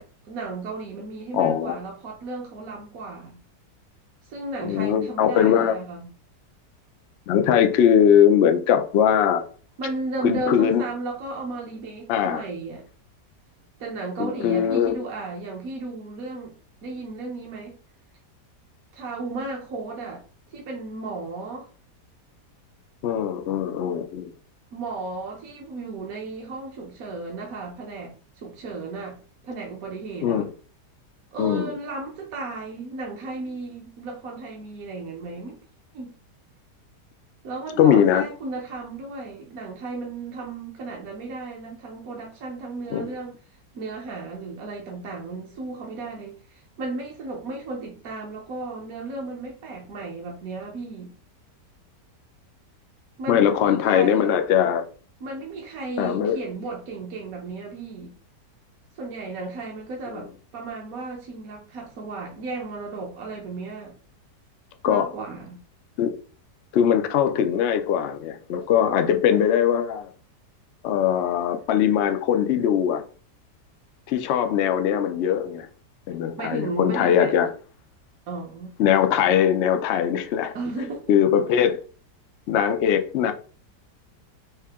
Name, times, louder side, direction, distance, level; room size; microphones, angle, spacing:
voice 1, 0.0-3.4 4.3-6.1 9.8-12.8 13.8-16.5 16.8-17.7 18.9-20.2 20.5-21.7 24.7-29.2 29.4-30.4 31.3-35.6 35.9-36.1 37.4-43.3 43.7-51.1 53.2-54.3 55.2-58.1 58.9-64.0 64.8-65.6 76.4-77.3 78.3-78.7 80.5-81.2, right 3 dB, 60° right, 1.3 m, -34 dB
voice 2, 1.3-1.8 4.6-5.7 7.3-9.4 10.2-10.8 12.1-12.4 14.2-15.0 23.0-24.3 30.2-30.4 31.4-31.7 37.8-38.2 42.9-43.1 53.3-54.8 56.0-56.4 60.1-60.2 64.8-65.1 66.0-66.2 66.7-70.1 70.8-73.0 74.1-75.7 76.1-77.5 78.8-80.6 81.1-81.8 82.5-83.3, left 9 dB, 80° left, 0.6 m, -21 dB
4.7 x 2.7 x 3.5 m
omnidirectional pair, 1.8 m